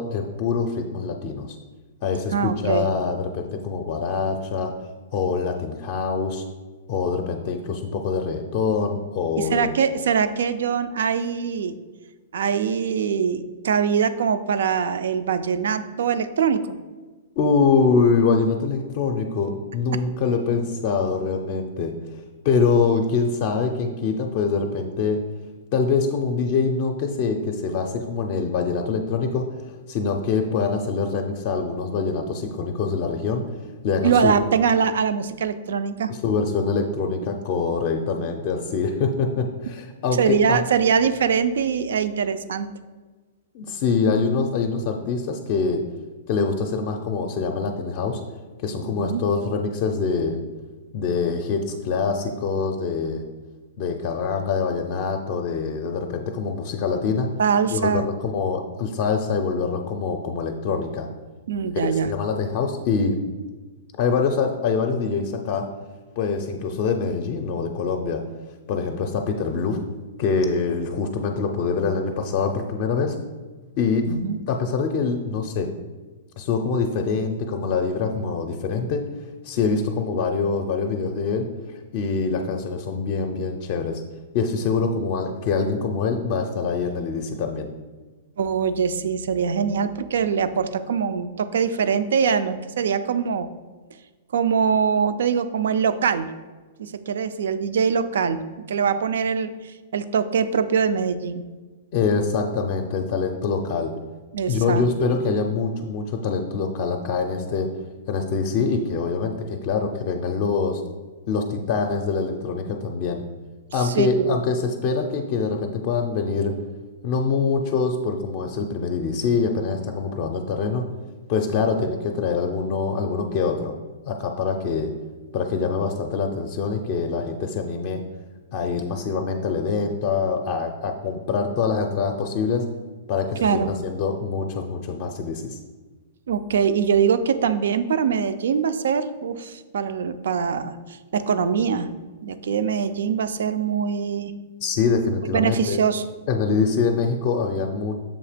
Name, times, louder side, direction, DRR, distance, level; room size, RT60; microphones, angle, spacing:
voice 1, 0.0-1.6 2.0-4.7 5.1-6.4 6.9-9.7 17.4-25.2 25.7-33.4 33.8-34.4 36.1-40.6 43.5-45.8 46.3-48.2 48.6-50.4 50.9-53.2 53.8-57.3 57.7-61.1 61.7-63.2 64.0-65.7 66.2-68.2 68.7-69.8 70.2-73.2 73.8-74.1 74.5-75.7 76.4-79.0 79.4-84.0 84.3-87.7 101.9-103.9 104.5-107.7 108.1-110.8 111.3-113.2 113.7-116.5 117.0-120.8 121.3-123.7 124.1-124.9 125.3-128.0 128.5-132.6 133.1-135.6 144.6-145.8 146.3-148.0, left 5 dB, 40° left, 4 dB, 0.4 m, -24 dB
voice 2, 2.3-2.9 9.4-11.8 12.3-16.8 34.0-36.1 40.2-42.7 49.0-49.2 57.4-58.0 61.5-62.1 74.1-74.4 88.4-93.5 94.3-96.3 96.8-99.5 99.9-101.5 104.3-104.9 113.8-114.3 133.4-133.7 136.3-140.8 141.1-141.9 142.2-144.3 145.3-146.0, right 6 dB, 80° right, 12 dB, 0.4 m, -23 dB
7.0 x 2.8 x 5.0 m, 1.3 s
hypercardioid pair, 160°, 0 cm